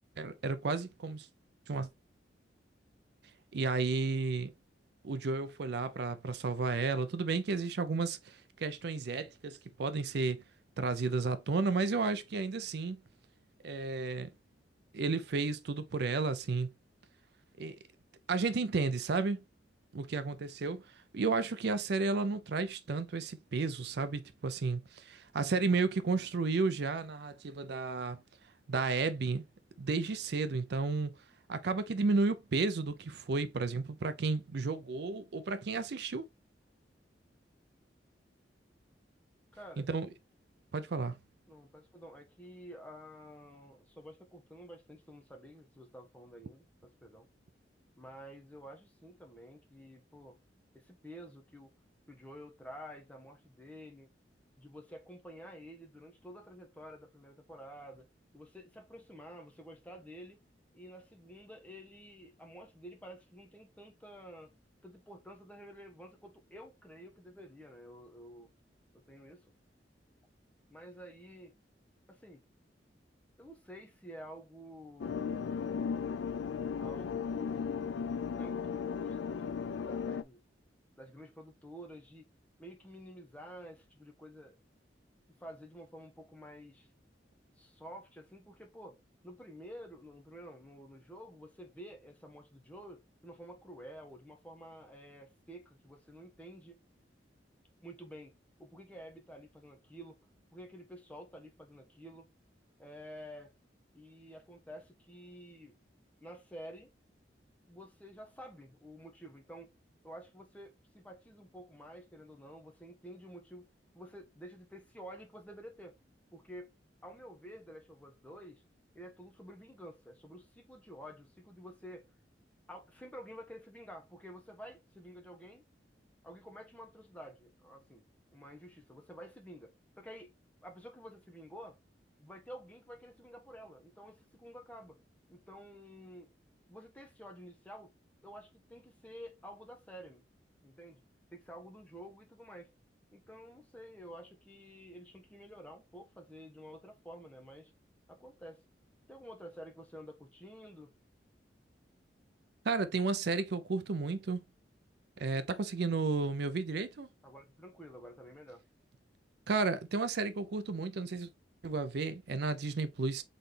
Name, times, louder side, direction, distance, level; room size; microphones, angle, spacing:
voice 1, 0.2-1.3 1.7-1.9 3.5-4.5 5.0-10.4 10.8-13.0 13.6-14.3 14.9-16.7 17.6-17.8 18.3-19.4 19.9-20.8 21.1-28.2 28.7-29.4 29.8-31.1 31.5-36.2 39.8-40.1 40.7-41.2 152.7-154.4 155.2-157.1 159.5-161.3 161.6-163.2, right 4 dB, 65° right, 0.5 m, -32 dB
voice 2, 39.5-39.9 41.5-47.3 48.0-50.4 50.7-51.7 52.1-54.1 54.6-58.1 58.3-60.4 60.7-64.5 64.8-68.5 68.9-69.4 70.7-71.5 72.1-72.4 73.4-75.3 76.8-80.4 81.0-82.3 82.6-84.6 85.3-86.9 87.6-96.8 97.8-98.3 98.6-100.2 100.5-102.3 102.8-103.5 103.9-105.7 106.2-106.9 107.7-109.7 110.0-113.7 113.9-116.0 116.3-116.7 117.0-118.6 118.9-122.1 122.7-125.6 126.2-128.0 128.3-130.3 130.6-131.8 132.2-135.0 135.3-136.3 136.7-137.9 138.2-140.2 140.6-141.0 141.3-142.7 143.1-147.7 148.1-148.6 149.1-150.9 157.2-158.6, equal, 10° left, 1.0 m, -50 dB
sound 1, 75.0-80.2, left 6 dB, 85° left, 0.3 m, -36 dB
4.0 x 4.0 x 3.3 m
head